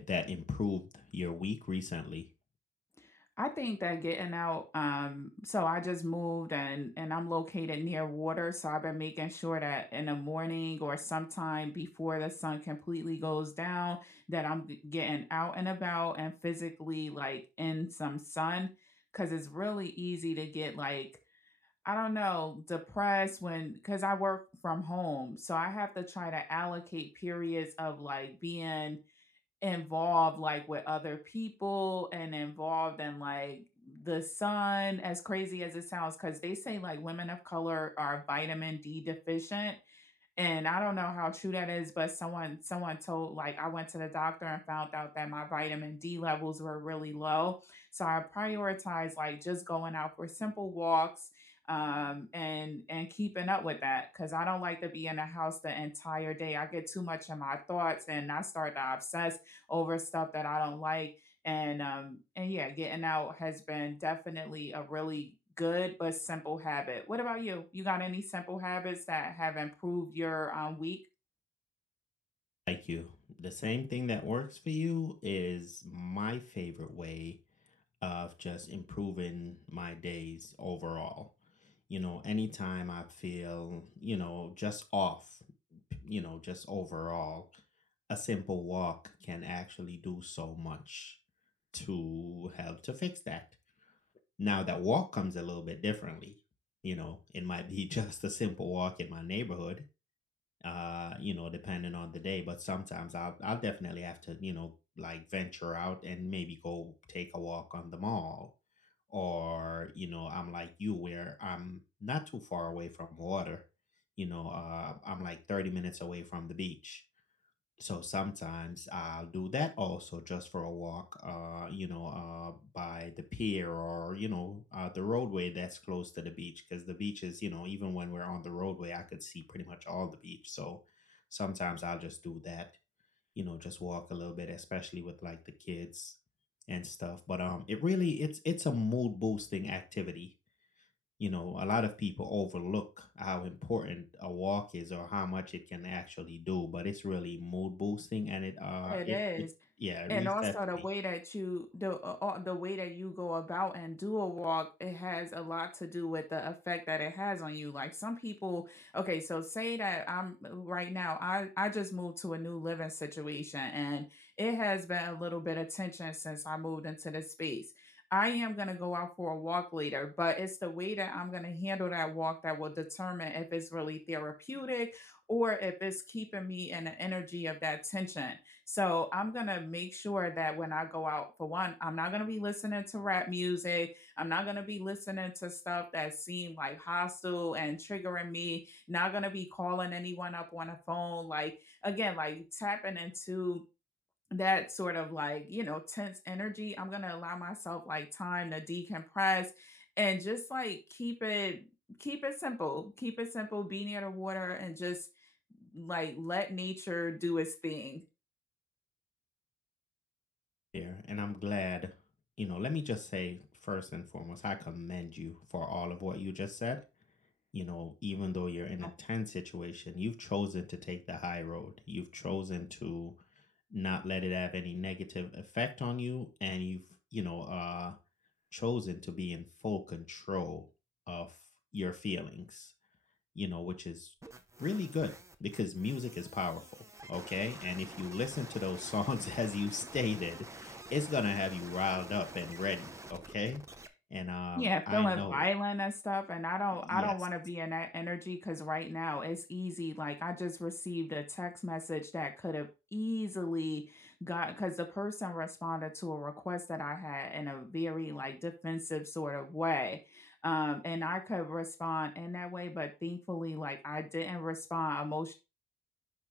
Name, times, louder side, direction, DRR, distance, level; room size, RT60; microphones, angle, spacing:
voice 1, 0.0-2.3 72.7-73.1 73.4-77.4 78.0-81.3 81.9-85.4 85.7-87.6 88.1-88.9 89.2-91.2 91.7-93.4 94.4-96.3 96.8-99.8 100.6-104.7 105.0-108.5 109.1-113.6 114.2-117.0 117.8-130.8 131.1-132.6 133.4-136.1 136.7-140.3 141.2-149.4 149.8-150.8 210.7-212.0 212.4-216.8 217.5-223.1 223.7-226.8 227.1-228.0 228.5-230.6 231.1-231.4 231.7-232.7 233.3-234.1 234.6-235.1 235.4-236.8 237.1-243.6 244.1-245.4 246.8-247.1, left 4 dB, 40° left, 6 dB, 1.3 m, -37 dB
voice 2, 3.4-18.7 19.1-21.1 21.8-29.0 29.6-40.1 40.4-61.1 61.4-71.0 148.8-149.5 150.1-193.6 194.3-201.7 202.0-205.1 205.6-208.0 218.8-218.9 244.6-265.3, left 2 dB, 15° left, 4 dB, 1.2 m, -36 dB
sound 1, 234.2-243.9, right 2 dB, 15° right, 0.9 m, -49 dB
11.0 x 4.7 x 3.6 m, 0.28 s
cardioid pair, 105°, 20 cm